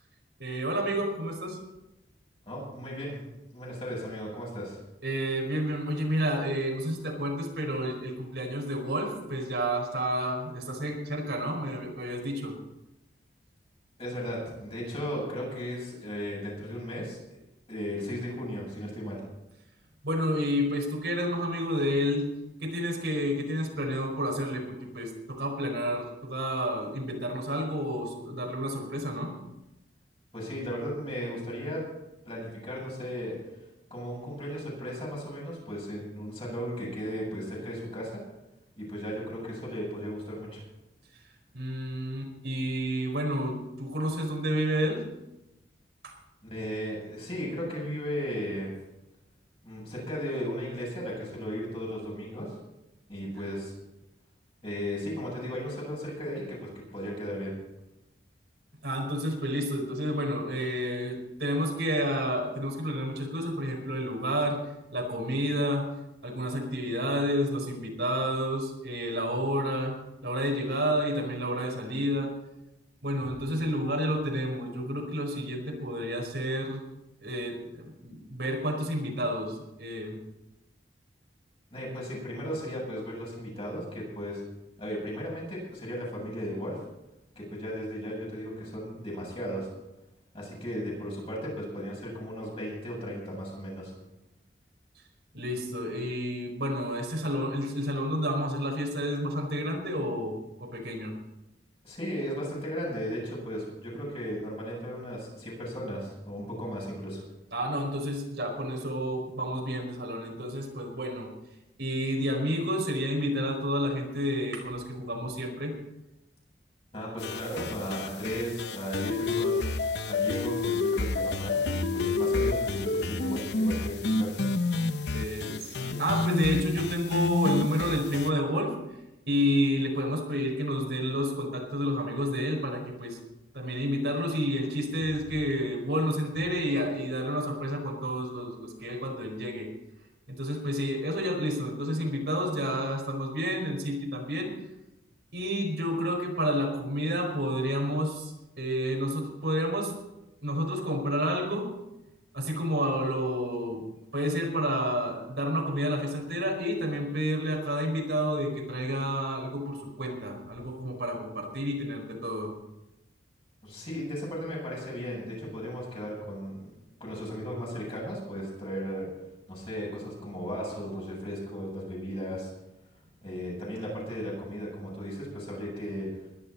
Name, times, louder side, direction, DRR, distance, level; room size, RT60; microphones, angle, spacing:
voice 1, 0.4-1.6 5.0-12.5 20.0-22.2 22.6-29.3 41.5-45.0 46.0-46.1 58.8-64.6 64.9-65.9 66.2-72.3 73.0-76.8 77.2-80.2 95.3-101.1 107.5-111.3 111.8-115.7 125.1-128.7 129.3-133.2 133.5-139.7 140.3-144.5 145.3-149.9 150.4-151.7 152.3-153.8 154.1-162.5, equal, 70° right, 0 dB, 4.9 m, -30 dB
voice 2, 2.5-3.2 3.5-4.8 14.0-17.2 17.7-19.2 30.3-31.8 32.3-33.4 33.9-38.2 38.8-40.6 46.4-48.7 49.6-52.5 53.1-53.7 54.6-57.5 81.7-84.4 84.8-86.8 87.4-89.7 90.3-93.9 101.8-107.2 116.9-119.7 120.0-124.5 163.6-166.7 167.0-169.1 169.5-172.5 173.2-176.3, equal, 30° left, -3 dB, 7.8 m, -36 dB
sound 1, 117.2-128.3, left 3 dB, 70° left, 0.8 m, -29 dB
21.5 x 12.0 x 4.3 m, 0.92 s
head